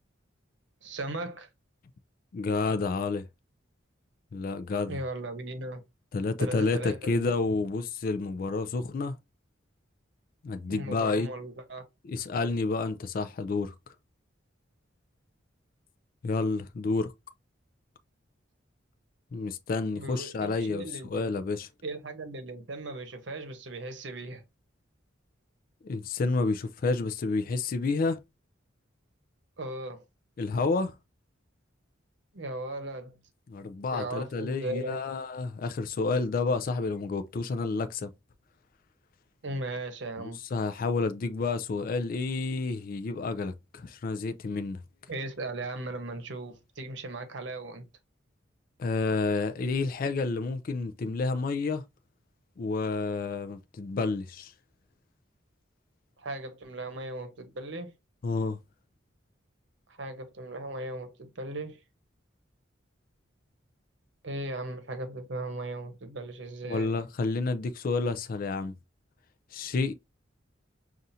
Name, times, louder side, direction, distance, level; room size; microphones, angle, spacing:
voice 1, 0.8-1.5 4.9-5.8 6.4-7.3 10.7-11.8 20.0-21.3 21.8-24.4 29.6-30.1 32.3-33.2 33.9-35.0 39.4-40.4 45.1-47.9 56.2-57.9 59.9-61.8 64.2-66.9, right 2 dB, 65° right, 0.9 m, -37 dB
voice 2, 2.3-3.2 4.3-5.0 6.1-9.2 10.4-11.3 12.0-13.7 16.2-17.1 19.3-21.7 25.8-28.2 30.4-30.9 33.5-38.1 40.2-44.8 48.8-51.8 52.6-54.5 58.2-58.6 66.7-68.7 69.5-69.9, left 3 dB, 45° left, 0.3 m, -30 dB
5.4 x 2.5 x 2.7 m
head